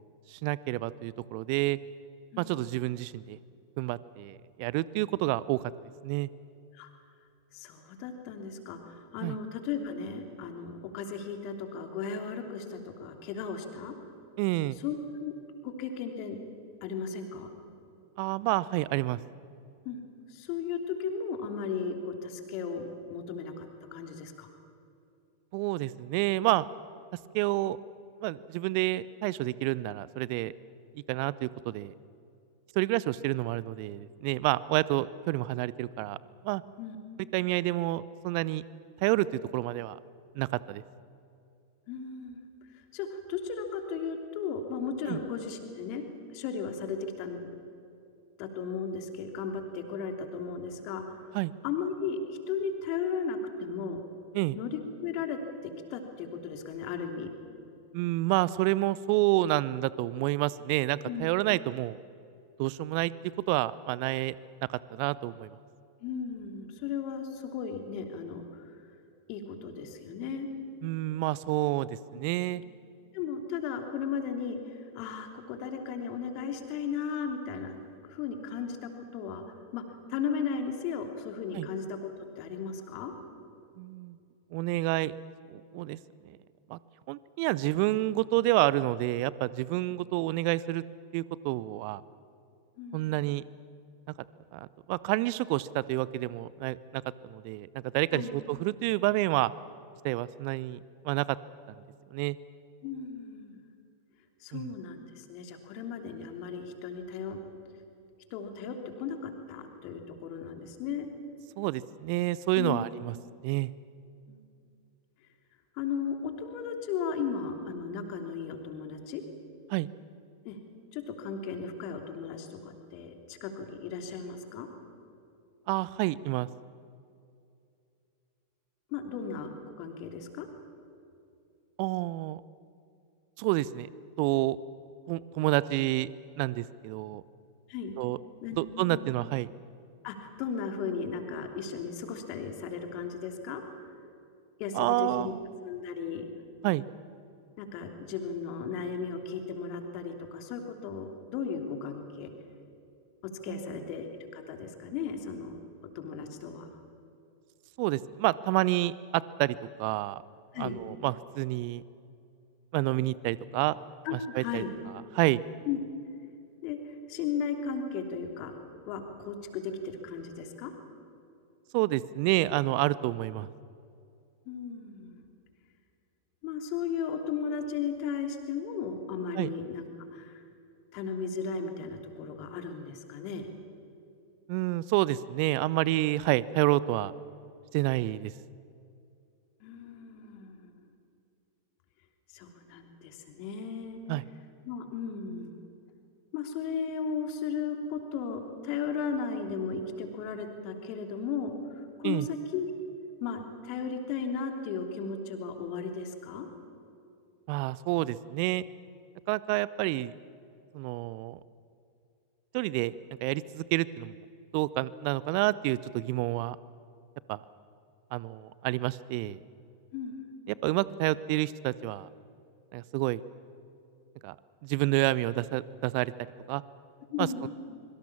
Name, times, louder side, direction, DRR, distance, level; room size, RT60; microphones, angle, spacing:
voice 1, 0.3-1.8 2.4-3.4 3.8-5.6 6.0-6.3 9.2-9.3 14.4-14.8 18.2-19.2 25.5-26.6 27.3-27.8 28.2-30.5 31.1-31.9 32.8-36.2 36.4-36.6 37.3-38.6 39.0-39.3 39.5-40.0 40.3-40.8 45.1-45.2 51.3-51.5 54.3-54.6 57.9-62.0 62.6-63.1 63.5-64.3 64.7-65.5 70.8-72.6 81.5-81.7 83.8-84.2 84.5-85.1 85.5-86.0 86.2-86.4 86.7-86.8 87.1-90.8 91.1-92.0 92.9-93.4 94.5-99.5 100.0-100.8 101.0-101.4 102.1-102.4 104.5-104.7 111.6-113.1 113.4-113.7 119.7-119.9 125.7-126.5 131.8-132.4 133.4-133.9 134.2-134.6 135.1-136.1 136.4-137.2 138.0-138.2 138.6-139.5 144.7-145.5 146.6-146.9 153.5-153.8 157.8-160.2 160.6-161.8 162.7-163.8 164.3-164.6 165.1-165.4 171.7-173.5 179.4-179.5 184.5-187.1 187.7-188.3 194.1-194.2 202.0-202.3 207.5-208.6 209.3-210.1 210.7-211.4 212.5-212.9 213.2-214.1 214.5-216.6 217.3-217.4 218.1-219.4 220.5-222.1 222.7-223.2 224.2-224.4 224.6-226.1 226.5-226.6 227.2-227.5, right 18 dB, 45° right, 20 dB, 0.7 m, -29 dB
voice 2, 2.3-2.6 6.7-6.9 7.5-13.9 14.8-15.3 15.6-16.4 16.8-17.5 19.8-20.0 20.3-23.7 23.9-24.5 36.8-37.0 41.9-42.4 42.9-46.0 46.3-47.6 48.4-51.0 51.6-54.0 54.6-57.3 61.0-61.3 66.0-68.4 69.3-70.5 72.5-72.6 73.1-77.7 78.1-79.4 79.7-79.8 80.1-82.1 82.4-83.1 92.8-93.1 98.1-98.4 102.8-103.6 104.4-107.4 108.3-111.1 112.6-112.8 114.3-114.4 115.8-119.2 120.4-120.6 120.9-124.7 128.9-130.5 137.7-138.0 138.4-138.6 138.9-139.1 140.0-143.6 144.6-145.3 145.6-146.2 147.6-152.3 153.2-155.6 155.9-156.7 160.5-160.8 164.0-164.7 165.7-165.8 166.6-168.5 168.9-170.7 174.4-175.2 176.4-180.4 180.9-183.4 189.6-190.8 192.3-194.0 194.6-195.6 196.3-202.7 203.2-206.5 219.9-220.2 227.1-227.5, left 6 dB, 45° left, 5 dB, 3.1 m, -35 dB
25.0 x 23.5 x 7.3 m, 2.5 s
figure-of-eight pair, 90°, 0 cm